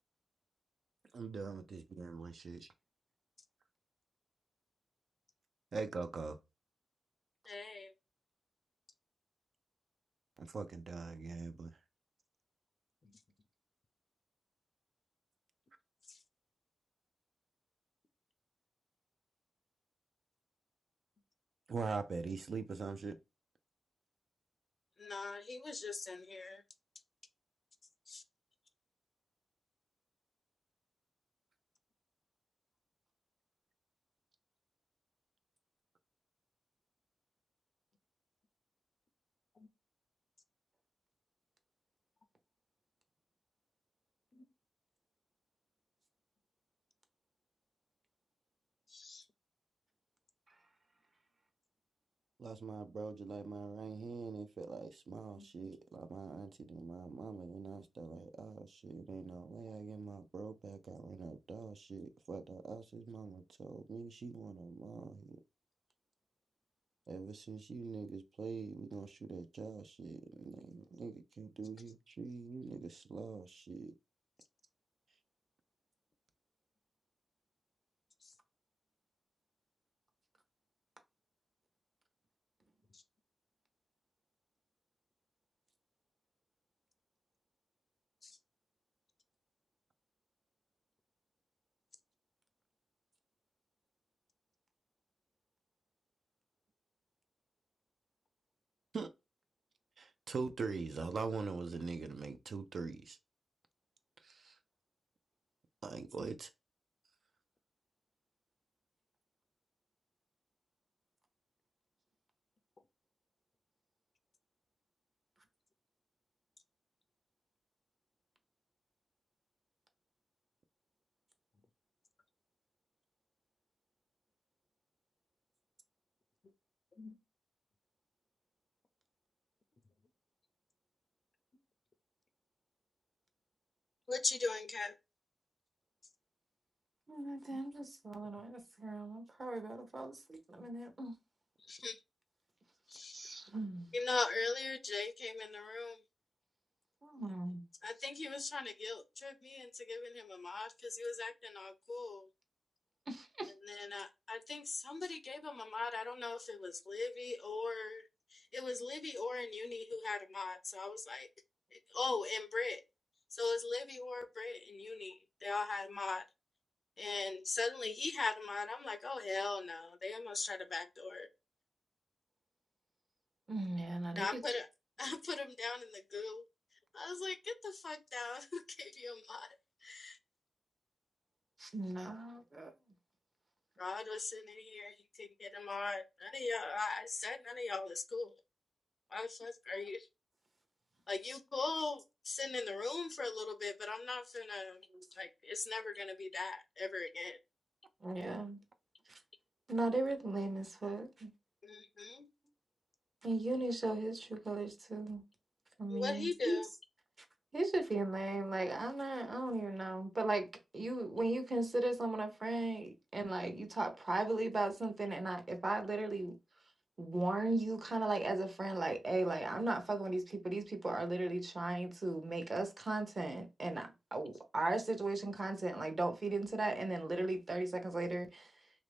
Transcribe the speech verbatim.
I'm done with this gambling shit. Hey, Coco. Hey. I'm fucking done gambling. Where Hop at? He sleep or some shit? Nah, he was just in here. Lost my bro just like my right hand. It felt like small shit. Like my auntie and my mama. And I started like, oh shit. Ain't no way I get my bro back. I ran up dog shit. Fuck the us. His mama told me she want a mom. Ever since you niggas played, we gon' shoot at y'all shit. Nigga, nigga can't do his tree. You niggas slaw shit. Two threes. All I wanted was a nigga to make two threes. Like, what? What you doing, Kat? Nothing. I'm just scrolling on Instagram. I'm probably about to fall asleep in a minute. You know, earlier Jay came in the room. Hmm. I think he was trying to guilt trip me into giving him a mod because he was acting all cool. And then uh, I think somebody gave him a mod. I don't know if it was Livy or it was Livy or in uni who had a mod. So I was like, oh, and Britt. So it was Livy or Britt in uni. They all had a mod. And suddenly he had a mod. I'm like, oh, hell no. They almost tried to backdoor it. Yeah, no, I put it, I put him down in the goo. I was like, get the fuck down. Who gave you a mod? No. Rod was sitting in here. He couldn't get a mod. None of y'all, I said none of y'all was cool. Why the fuck are you? Like, you cool sitting in the room for a little bit, but I'm not finna, like, it's never gonna be that ever again. Yeah. No, they were lame as fuck. Mm-hmm. And Uni showed his true colors, too. For me. What he do? He should be lame. Like, I'm not, I don't even know. But, like, you, when you consider someone a friend and, like, you talk privately about something, and I, if I literally warn you kind of like as a friend, like, hey, like, I'm not fucking with these people. These people are literally trying to make us content and our situation content, like, don't feed into that. And then literally thirty seconds later,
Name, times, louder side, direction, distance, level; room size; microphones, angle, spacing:
voice 1, 1.1-2.6 5.7-6.4 10.4-11.8 21.7-23.2 52.4-65.4 67.1-73.9 98.9-99.1 100.0-103.2 104.2-104.6 105.8-106.5, right 4 dB, 75° right, 0.4 m, -43 dB
voice 2, 7.5-7.9 25.0-26.6 28.1-28.2 48.9-49.2 88.2-88.3 127.0-127.2 134.1-134.9 141.7-142.0 142.9-143.2 143.9-146.0 147.8-152.3 153.6-158.0 158.5-161.3 161.9-162.8 163.4-166.2 167.0-171.3 174.2-174.7 175.0-176.4 176.9-179.5 179.8-180.2 183.8-188.3 189.1-190.1 191.1-194.8 195.2-197.4 201.6-202.3 205.9-206.6, left 3 dB, 50° left, 0.4 m, -40 dB
voice 3, 137.1-141.2 143.1-143.9 147.0-147.6 153.1-153.5 173.5-174.4 181.6-182.7 198.0-198.6 199.1-199.2 199.7-201.3 203.2-205.2 205.8-206.6 207.5-210.5 210.7-216.4 217.0-228.5, right 2 dB, 45° right, 0.7 m, -37 dB
3.0 x 2.5 x 3.3 m
wide cardioid pair, 105°, 0 cm